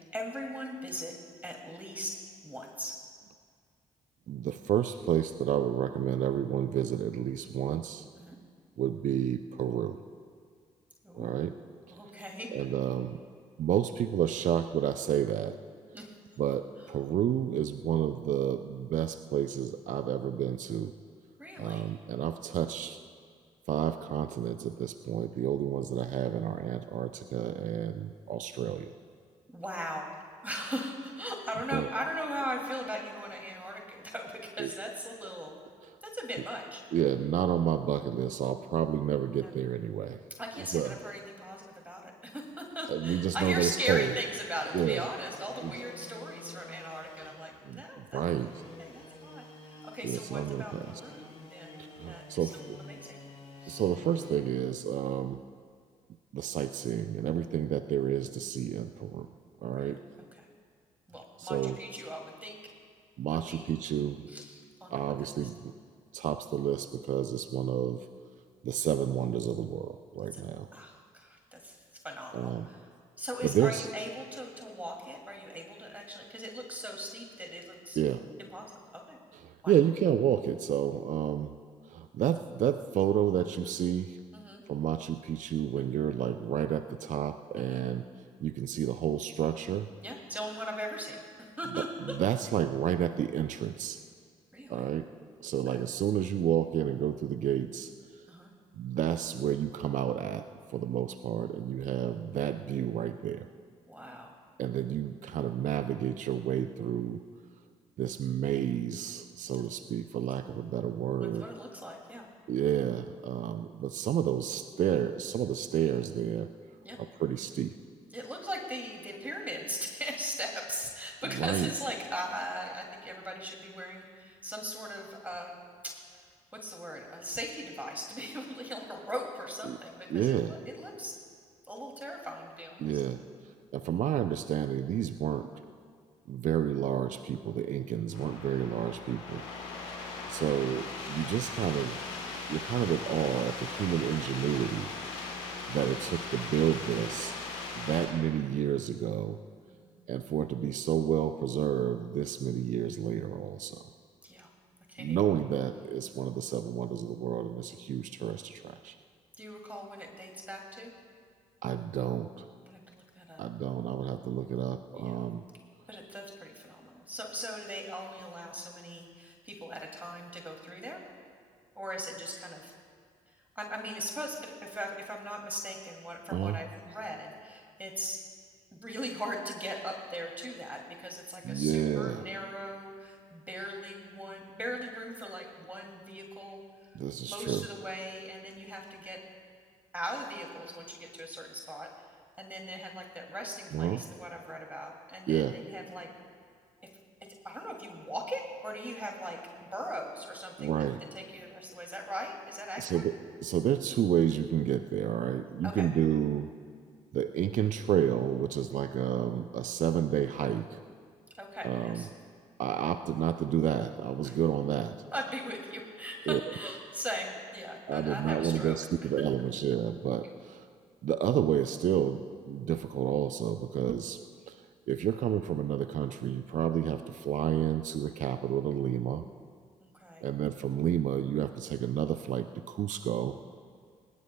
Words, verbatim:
everyone visit at least once? The first place that I would recommend everyone visit at least once would be Peru, all right? Okay. And um, most people are shocked when I say that, but Peru is one of the best places I've ever been to. Really? Um, and I've touched five continents at this point. The only ones that I haven't are Antarctica and Australia. Wow. I don't know. I don't know how I feel about you going to Antarctica though, because that's a little, that's a bit much. Yeah, not on my bucket list, so I'll probably never get there anyway. I can't say that I've heard anything positive about it. uh, you just I know hear that it's scary cold. things about it, to be Yeah, honest. All the weird stories from Antarctica, and I'm like, no, that's right. okay, that's fine. Okay, Yeah, so so what I'm gonna about pass. Peru then that So, is so amazing? so the first thing is um, the sightseeing and everything that there is to see in Peru. All right. Okay. Well, Machu So Picchu, I would think, would Machu be Picchu on the bucket obviously list. tops the list because it's one of the seven wonders of the world right So, now. oh God, that's phenomenal. Um, So but is, are you there's, able to, to walk it? Are you able to actually, because it looks so steep that it looks yeah, impossible. Okay. yeah, Wow. you can't walk it. So um, that that photo that you see Mm-hmm. from Machu Picchu when you're like right at the top and you can see the whole structure, Yeah, it's the only one I've ever seen. that that's like right at the entrance. All Really? right. So like as soon as you walk in and go through the gates, Uh-huh. that's where you come out at for the most part, and you have that view right there. Wow. And then you kind of navigate your way through this maze, so to speak, for lack of a better That's word. what it looks like. Yeah. Yeah, um, but some of those stairs, some of the stairs there Yeah. are pretty steep. It looks like the, the pyramid st- steps because Right. it's like, uh, I think everybody should be wearing some sort of, uh, what's the word, a safety device to be able to, like a rope or something because it, Yeah, loo- it looks a little terrifying to be honest. yeah. And from my understanding, these weren't very large people. The Incans weren't very large people. So you just kind of, you're kind of in awe at the human ingenuity that it took to build this that many years ago and for it to be so well preserved this many years later also. Yeah, I can't even. Knowing that it's one of the seven wonders of the world and it's a huge tourist attraction. Do you recall when it dates back to? I don't. I have to look that I up. don't. I would have to look it up. Yeah, Um, but it, that's pretty phenomenal. So, so do they only allow so many people at a time to go through there, or is it just kind of? I, I mean, it's supposed. If I, if I'm not mistaken, what from what uh, I've read, it's really hard to get up there to that because it's like a super yeah, narrow, barely one, barely room for like one vehicle this is most true. of the way, and then you have to get out of the vehicles once you get to a certain spot, and then they have like that resting Well, place, what I've read about, and then yeah. they have like, if it's, I don't know if you walk it or do you have like burrows or something that, Right. that take you the rest of the way. Is that right? Is that So, accurate? th- so there are two ways you can get there. All right, you Okay. can do the Incan Trail, which is like a, a seven day hike. Okay. Yes. Um, I opted not to do that. I was good on that. I'd be with you. It, Same. Yeah. I I, did I not have a want to go stroke. sleep in the elements, yeah. But the other way is still difficult also because if you're coming from another country, you probably have to fly into the capital, to Lima, Okay. and then from Lima, you have to take another flight to Cusco,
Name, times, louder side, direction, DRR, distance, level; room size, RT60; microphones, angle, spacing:
voice 1, 0.1-1.1 1.4-2.2 2.4-3.0 8.1-8.4 11.0-11.3 11.9-12.5 15.9-16.1 21.4-21.8 29.5-30.1 30.4-35.6 36.0-36.8 39.4-39.5 40.4-48.2 48.8-51.8 52.1-53.2 53.6-53.8 59.7-60.0 60.4-60.5 61.1-62.6 63.3-63.8 64.3-65.0 65.3-65.4 70.3-72.8 73.2-78.0 78.4-79.2 79.6-79.7 84.3-84.6 85.8-86.0 87.6-87.8 90.0-92.2 94.5-94.9 95.5-95.8 98.3-98.5 103.9-104.3 109.5-109.7 111.2-112.2 116.8-117.0 118.1-125.6 125.8-126.2 126.5-131.1 131.7-132.9 140.3-140.5 145.2-145.5 149.6-150.1 154.2-154.5 154.9-155.2 159.4-160.9 162.6-163.4 164.9-165.2 165.9-171.0 171.8-172.7 173.3-178.2 178.7-186.6 187.2-189.2 189.9-192.1 192.4-196.1 197.4-199.4 199.7-200.9 201.1-203.0 205.6-205.9 211.4-212.1 214.2-214.4 215.1-218.8 229.8-230.3, equal, 10° right, 1 dB, 2.6 m, -40 dB
voice 2, 4.3-8.1 8.8-10.0 11.1-11.5 11.9-12.0 12.5-13.2 13.6-15.6 16.4-20.9 21.6-23.0 23.7-28.9 31.7-31.9 34.6-34.7 35.8-35.9 36.9-40.2 40.7-41.0 42.9-44.2 44.7-45.1 45.6-45.8 47.6-47.8 48.1-48.5 50.0-51.0 52.0-52.8 53.7-55.4 56.3-59.3 59.6-60.0 61.4-61.8 63.2-64.3 64.9-65.7 66.1-68.1 68.6-70.7 72.3-72.7 73.4-73.9 78.0-78.2 79.3-81.6 81.9-84.2 84.7-88.0 88.4-89.9 91.8-94.0 94.7-95.1 95.4-97.9 98.7-100.4 100.7-103.5 104.6-107.2 108.0-111.5 112.5-116.5 117.0-117.7 121.4-121.7 129.7-129.8 130.1-130.6 132.8-133.2 133.7-135.5 136.3-139.4 140.3-142.0 142.3-144.9 145.7-147.4 147.7-149.4 150.1-153.8 155.0-159.0 161.6-162.5 163.4-165.4 176.3-176.6 181.4-182.3 186.9-187.7 193.7-194.0 195.3-195.6 200.6-201.0 202.8-206.5 207.1-210.8 211.6-212.1 212.6-215.0 216.3-216.4 217.9-220.7 221.0-224.2 224.5-229.2 230.2-233.4, right 10 dB, 55° right, 11 dB, 0.5 m, -30 dB
sound 1, 42.3-54.4, left 2 dB, 40° left, 4.5 m, -50 dB
sound 2, 138.1-148.0, left 3 dB, 85° left, 2.9 m, -39 dB
20.5 x 20.0 x 2.3 m, 2.1 s
hypercardioid pair, 45°, 16 cm